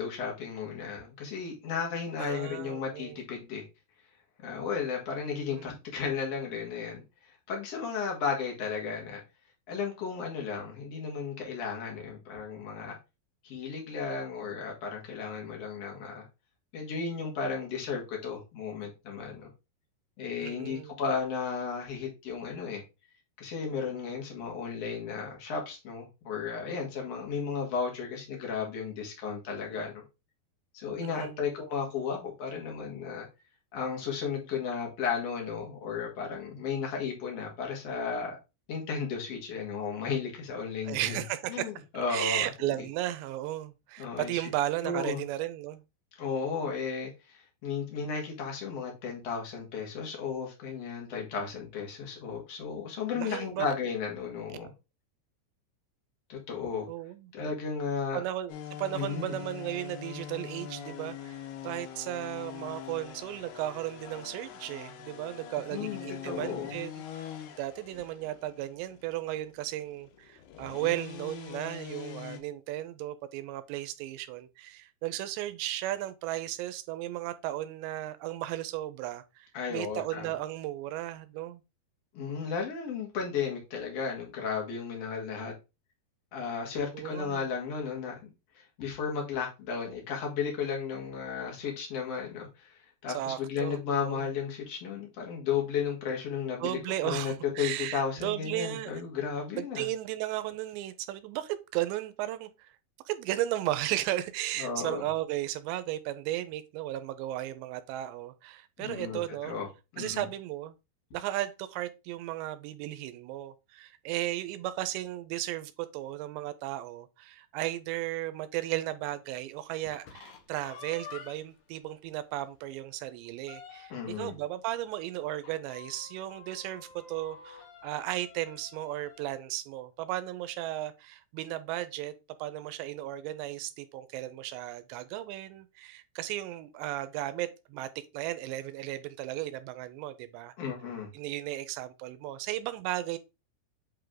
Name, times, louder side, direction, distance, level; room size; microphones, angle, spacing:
voice 1, 0.0-3.6 4.4-9.2 9.7-13.0 13.4-16.2 16.7-19.5 20.2-22.8 23.4-30.0 30.7-33.3 33.7-38.4 38.7-41.2 41.5-42.9 44.0-44.4 44.8-45.2 46.2-54.7 56.3-56.9 57.3-58.2 58.9-59.4 65.7-66.7 79.5-80.3 82.1-85.5 86.3-99.9 104.6-105.0 108.8-109.7 109.9-110.3 123.9-124.4 140.6-141.1, left 6 dB, 45° left, 2.4 m, -34 dB
voice 2, 2.2-3.2 5.2-5.7 20.4-20.9 31.0-31.4 40.8-41.7 42.1-45.8 53.1-53.7 56.9-57.3 58.1-61.4 61.6-67.3 67.6-81.6 86.9-87.5 93.1-94.3 96.6-99.1 99.6-102.7 103.1-109.5 110.0-110.8 111.1-132.1 132.4-140.5 141.1-143.2, right 14 dB, 90° right, 2.8 m, -35 dB
Chainsaw Crosscutting, 58.5-72.4, left 9 dB, 90° left, 3.3 m, -43 dB
sound 1, 119.8-121.6 122.1-122.2 122.5-122.6 123.0-124.2 125.4-129.3, left 6 dB, 70° left, 1.9 m, -49 dB
8.3 x 3.4 x 3.8 m
omnidirectional pair, 5.0 m